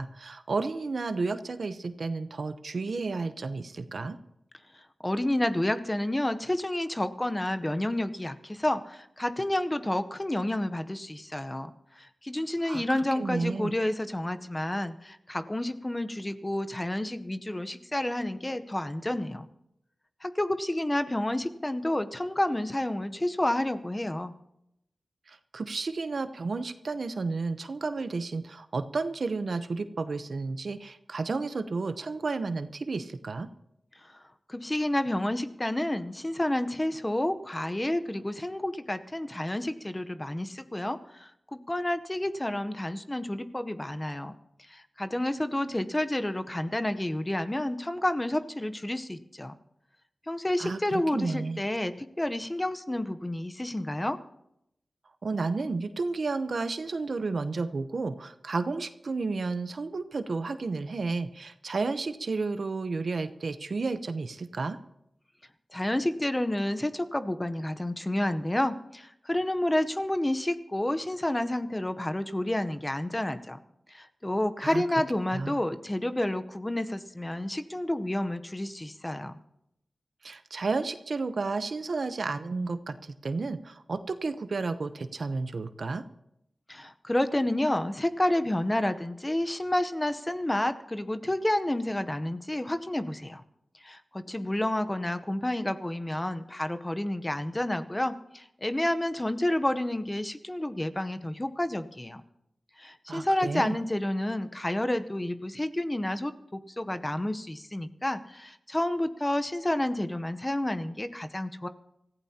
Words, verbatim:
어린이나 노약자가 있을 때는 더 주의해야 할 점이 있을까? 어린이나 노약자는요, 체중이 적거나 면역력이 약해서 같은 양도 더 큰 영향을 받을 수 있어요. 기준치는 아, 이런 점까지 그렇겠네. 고려해서 정하지만 가공식품을 줄이고 자연식 위주로 식사를 하는 게 더 안전해요. 학교 급식이나 병원 식단도 첨가물 사용을 최소화하려고 해요. 급식이나 병원 식단에서는 첨가물 대신 어떤 재료나 조리법을 쓰는지 가정에서도 참고할 만한 팁이 있을까? 급식이나 병원 식단은 신선한 채소, 과일, 그리고 생고기 같은 자연식 재료를 많이 쓰고요. 굽거나 찌기처럼 단순한 조리법이 많아요. 가정에서도 제철 재료로 간단하게 요리하면 첨가물 섭취를 줄일 수 있죠. 평소에 아, 식재료 고르실 그렇겠네. 때 특별히 신경 쓰는 부분이 있으신가요? 어, 나는 유통기한과 신선도를 먼저 보고 가공식품이면 성분표도 확인을 해. 자연식 재료로 요리할 때 주의할 점이 있을까? 자연식 재료는 세척과 보관이 가장 중요한데요. 흐르는 물에 충분히 씻고 신선한 상태로 바로 조리하는 게 안전하죠. 또 아, 칼이나 그렇겠다. 도마도 재료별로 구분해서 쓰면 식중독 위험을 줄일 수 있어요. 자연 식재료가 신선하지 않은 것 같을 때는 어떻게 구별하고 대처하면 좋을까? 그럴 때는요, 색깔의 변화라든지 신맛이나 쓴맛, 그리고 특이한 냄새가 나는지 확인해 보세요. 겉이 물렁하거나 곰팡이가 보이면 바로 버리는 게 안전하고요. 애매하면 전체를 버리는 게 식중독 예방에 더 효과적이에요. 아, 신선하지 그래? 않은 재료는 가열에도 일부 세균이나 소- 독소가 남을 수 있으니까 처음부터 신선한 재료만 사용하는 게 가장 좋아요.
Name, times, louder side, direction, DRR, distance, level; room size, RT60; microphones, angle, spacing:
voice 1, 0.0-4.2 12.6-12.8 13.1-13.7 25.3-33.5 50.6-51.6 55.2-64.8 74.6-74.8 75.3-75.6 80.2-86.0 103.1-103.8, right 3 dB, 70° right, 10 dB, 0.8 m, -32 dB
voice 2, 5.0-11.7 12.0-19.5 20.2-24.3 34.0-34.2 34.5-44.4 44.7-49.5 50.3-54.2 65.7-73.6 73.9-79.4 86.7-93.4 93.8-102.2 102.8-111.7, left 1 dB, 20° left, 9 dB, 0.8 m, -30 dB
25.0 x 15.0 x 2.9 m, 0.81 s
wide cardioid pair, 80°, 0 cm